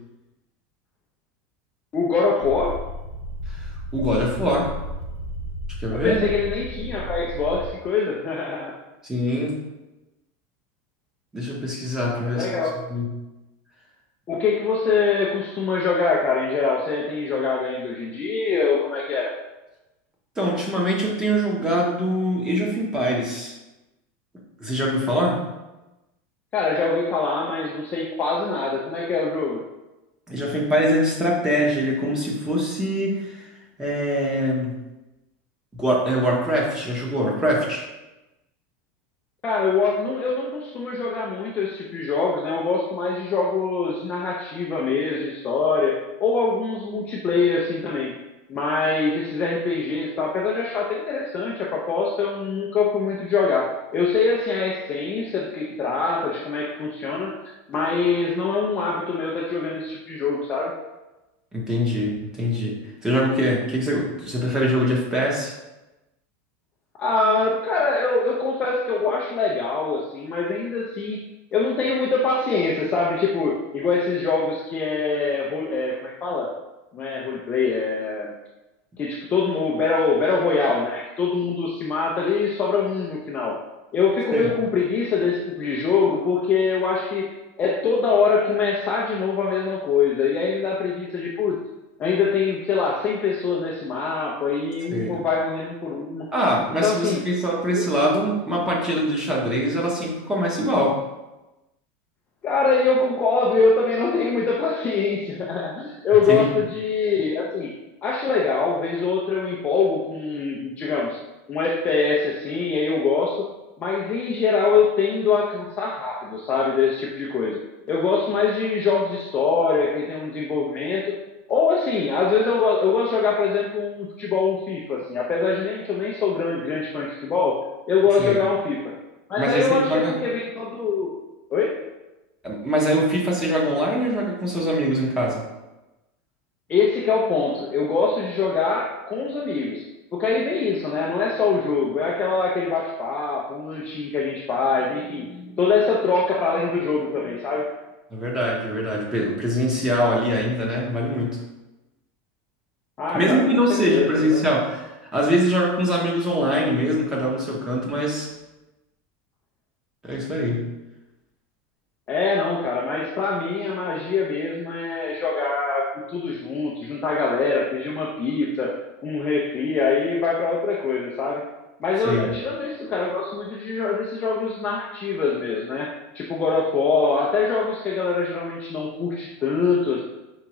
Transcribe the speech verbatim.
O God of War? O God of War. Acho que é Eu pensei que ele nem tinha pra Xbox, que coisa. Sim. Deixa eu pesquisar pra ver se eu Legal. consigo. O que que você costuma jogar, cara, em geral? Você tem jogado ainda hoje em dia, ou como é que é? Então, ultimamente eu tenho jogado Age of Empires. Você já ouviu falar? Cara, já ouvi falar, mas não sei quase nada. Como é que é o jogo? Age of Empires é de estratégia, ele é como se fosse é, War- é Warcraft. Já jogou Warcraft? Cara, eu, gosto- não, eu não costumo jogar muito esse tipo de jogos, né? Eu gosto mais de jogos de narrativa mesmo, de história, ou alguns multiplayer assim também. Mas esses R P Gs e tal, apesar de achar até interessante a proposta, eu nunca fui muito de jogar. Eu sei assim a essência do que que trata, de como é que funciona, mas não é um hábito meu estar jogando esse tipo de jogo, sabe? Entendi, entendi. Você joga o quê? O que que você, você prefere jogo de F P S? Ah, cara, eu, eu confesso que eu acho legal, assim, mas ainda assim, eu não tenho muita paciência, sabe? Tipo, igual esses jogos que é, role- é como é que fala? Não é roleplay, é que tipo, todo mundo, Battle, Battle Royale, né? Que todo mundo se mata ali e sobra um no final. Eu fico meio com Sei. preguiça desse tipo de jogo, porque eu acho que é toda hora começar de novo a mesma coisa. E aí me dá preguiça de, putz, ainda tem, sei lá, cem pessoas nesse mapa e um Sei. vai morrendo por um. Ah, mas Então, se você assim, pensar por esse lado, uma partida de xadrez, ela sempre começa igual. cara, eu concordo, eu também não tenho muita paciência. Eu gosto Entende? de, assim, acho legal, vez ou outra eu empolgo com, digamos, um F P S assim, e aí eu gosto, mas em geral eu tendo a cansar rápido, sabe, desse tipo de coisa. Eu gosto mais de jogos de história, que tem um desenvolvimento, ou assim, às vezes eu, go- eu gosto de jogar, por exemplo, um futebol, um FIFA, assim, apesar de nem que eu nem sou grande, grande fã de futebol, eu gosto de jogar um Sei. FIFA. Mas Mas aí aí eu você acho que é porque joga. vem todo. Oi? Mas aí o FIFA você joga online ou joga com seus amigos em casa? Esse que é o ponto. Eu gosto de jogar com os amigos. Porque aí vem isso, né? Não é só o jogo, é aquela, aquele bate-papo, um lanchinho que a gente faz, enfim. Toda essa troca para além do jogo também, sabe? É verdade, é verdade. Pre- Presencial ali ainda, né? Vale muito. Ah, Mesmo que cara, com não seja certeza. presencial. Às vezes joga com os amigos online mesmo, cada um no seu canto, mas é isso aí. É, não, cara, mas pra mim a magia mesmo é jogar com tudo junto, juntar a galera, pedir uma pizza, um refri, aí vai pra outra coisa, sabe? Mas eu, Sim. tirando isso, cara, eu gosto muito de, jo- desses jogos narrativas mesmo, né? Tipo God of War, até jogos que a galera geralmente não curte tanto,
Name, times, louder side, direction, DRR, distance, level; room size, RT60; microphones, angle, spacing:
voice 1, 1.9-2.8 5.9-8.8 12.2-12.8 14.3-19.3 26.5-29.6 39.4-48.1 48.5-57.3 57.7-60.8 67.0-71.2 71.5-76.5 76.9-78.3 79.0-83.6 83.9-91.6 92.0-96.3 96.8-97.2 97.7-97.8 102.4-107.7 108.0-111.2 111.5-113.5 113.8-117.6 117.9-121.1 121.5-128.9 129.3-131.2 131.5-131.8 136.7-147.7 153.0-153.4 153.7-154.4 162.1-168.7 169.0-171.5 171.8-180.0, left 5 dB, 20° left, -3 dB, 0.4 m, -23 dB
sound 1, 2.4-7.7, equal, 50° right, 0.7 m, -33 dB
voice 2, 3.5-4.7 5.8-6.2 9.0-9.6 11.3-12.6 12.9-13.1 20.4-23.5 24.6-25.4 30.3-33.5 33.8-34.8 35.7-37.8 61.5-62.7 63.0-65.5 84.3-84.5 94.9-95.2 96.3-101.0 106.3-106.5 128.2-128.4 129.4-130.2 132.4-135.4 148.1-151.4 153.1-154.8 155.1-158.3 160.0-160.6 172.0-172.3, equal, 10° right, -3 dB, 0.9 m, -23 dB
4.6 x 3.5 x 3.0 m, 1.0 s
supercardioid pair, 170°, 7 cm